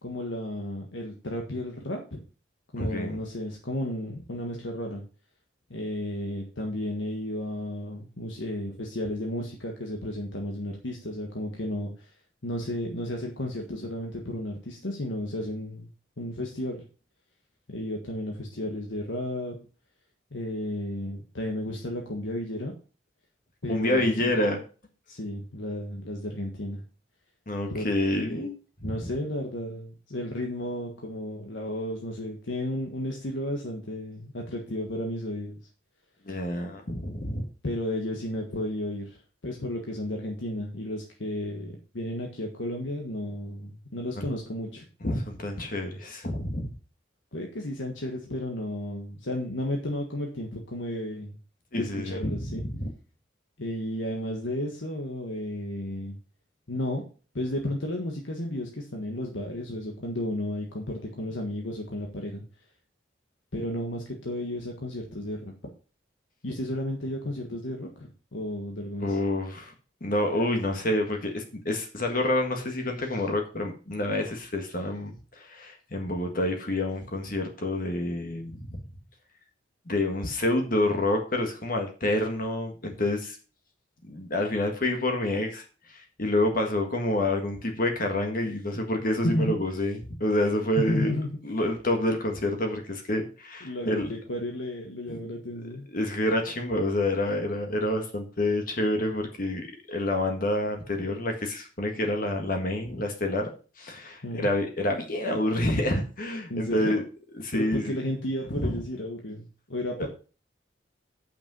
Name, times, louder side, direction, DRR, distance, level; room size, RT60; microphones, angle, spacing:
voice 1, 0.0-2.2 2.7-5.0 5.7-12.1 12.4-15.9 16.2-16.8 17.7-19.6 20.3-22.7 23.6-24.3 25.1-26.8 27.7-28.5 28.8-35.6 37.6-44.8 47.3-51.4 51.7-52.6 53.6-56.2 56.7-57.0 57.3-62.4 63.5-65.5 66.4-69.2 89.2-89.6 90.9-91.3 93.6-95.9 104.2-104.5 106.5-107.0 107.5-110.1, left 1 dB, 90° left, 1 dB, 1.6 m, -33 dB
voice 2, 2.8-3.2 23.7-24.6 27.5-28.6 28.8-29.1 36.2-37.4 44.2-44.3 45.0-46.7 51.7-52.9 69.0-69.7 70.0-78.8 79.9-83.4 84.0-91.1 91.4-94.1 95.1-95.2 95.9-103.5 103.8-107.1 107.3-108.0 108.6-108.8 110.0-110.1, left 1 dB, 50° left, 4 dB, 1.7 m, -28 dB
8.5 x 6.1 x 5.4 m, 0.35 s
head